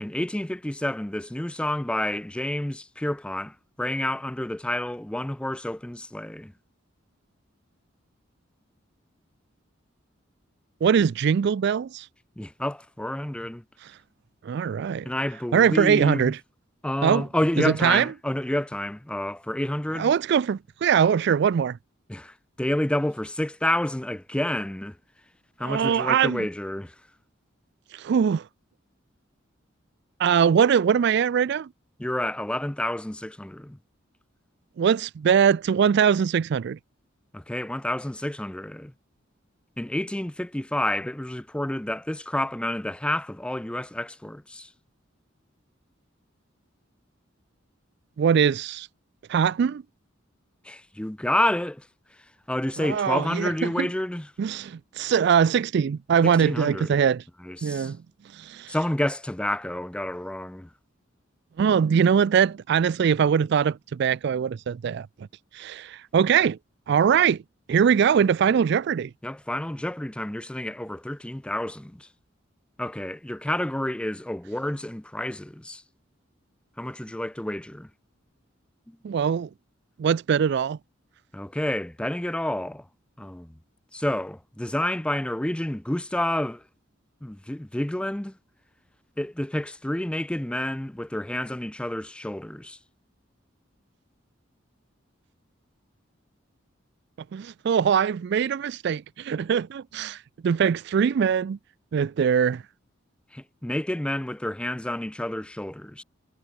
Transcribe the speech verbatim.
In eighteen fifty-seven, this new song by James Pierpont rang out under the title One Horse Open Sleigh. What is Jingle Bells? Yep, four hundred. All right. And I believe... All right, for eight hundred. Um, oh, oh, you, you have time? time? Oh, no, you have time. Uh, for eight hundred? Oh, let's go for... Yeah, oh, sure, one more. Daily Double for six thousand again. How much oh, would you like I'm... to wager? Whew. Uh, what, what am I at right now? You're at eleven thousand six hundred. Let's bet one thousand six hundred. Okay, one thousand six hundred. In eighteen fifty-five, it was reported that this crop amounted to half of all U S exports. What is cotton? You got it. Oh, did you say oh, twelve hundred yeah. you wagered? uh, sixteen. I wanted, because uh, I had. Nice. Yeah. Someone guessed tobacco and got it wrong. Oh, you know what? That honestly, if I would have thought of tobacco, I would have said that. But okay. All right. Here we go into Final Jeopardy. Yep, Final Jeopardy time. You're sitting at over thirteen thousand. Okay, your category is awards and prizes. How much would you like to wager? Well, let's bet it all. Okay, betting it all. Um, so, designed by Norwegian Gustav Vigeland, it depicts three naked men with their hands on each other's shoulders. Oh, I've made a mistake. It depicts three men with their... Naked men with their hands on each other's shoulders.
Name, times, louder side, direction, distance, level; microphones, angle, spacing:
voice 1, 0.0-6.5 12.4-13.6 15.0-16.3 16.8-20.1 22.1-25.0 25.6-26.9 32.0-33.8 37.3-38.9 39.8-44.7 50.6-51.9 52.5-54.3 56.2-56.9 57.4-57.9 58.7-60.7 69.2-72.1 72.8-75.8 76.8-77.9 78.9-79.0 81.3-82.9 83.2-83.6 83.9-86.6 87.2-88.3 89.2-92.8 103.3-106.0, left 1 dB, 5° left, 0.4 m, -29 dB
voice 2, 10.8-12.1 14.4-15.1 15.5-16.4 17.0-17.3 17.6-18.1 20.0-21.8 25.6-26.4 27.9-28.4 30.2-31.7 34.8-36.8 48.2-48.9 49.3-49.8 52.8-53.9 54.4-57.2 57.6-58.0 58.4-58.7 61.6-65.1 65.5-66.6 66.9-67.4 67.7-69.1 79.0-79.5 80.0-80.8 97.3-100.2 100.4-101.6 101.9-102.6, right 7 dB, 60° right, 0.3 m, -22 dB
head